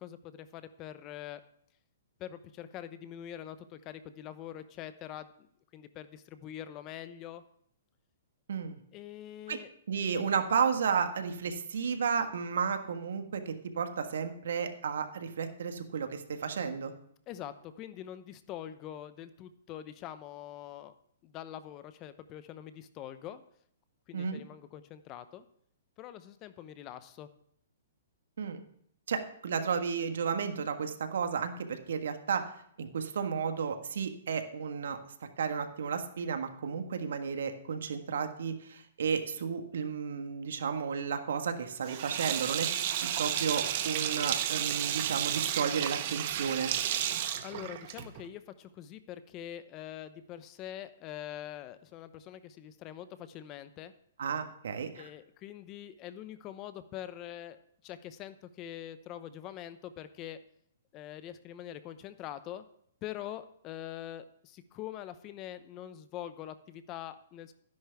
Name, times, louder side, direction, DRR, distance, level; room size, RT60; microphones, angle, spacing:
voice 1, 0.0-1.4 2.2-5.3 5.7-7.4 8.9-9.7 17.3-20.9 21.2-23.4 24.1-25.5 26.0-27.3 47.4-53.9 54.9-60.4 60.9-62.6 63.0-67.5, left 11 dB, 25° left, 12 dB, 0.6 m, -44 dB
voice 2, 8.5-8.8 9.5-9.6 9.9-16.9 24.1-24.4 28.4-28.6 29.1-32.5 32.8-35.0 35.4-42.7 43.0-46.7 54.2-55.1, right 6 dB, 75° right, 6 dB, 1.5 m, -33 dB
Sink (filling or washing), 41.8-48.2, right 11 dB, 45° right, 0.9 m, -32 dB
12.5 x 10.5 x 3.5 m, 0.67 s
hypercardioid pair, 150°, 0 cm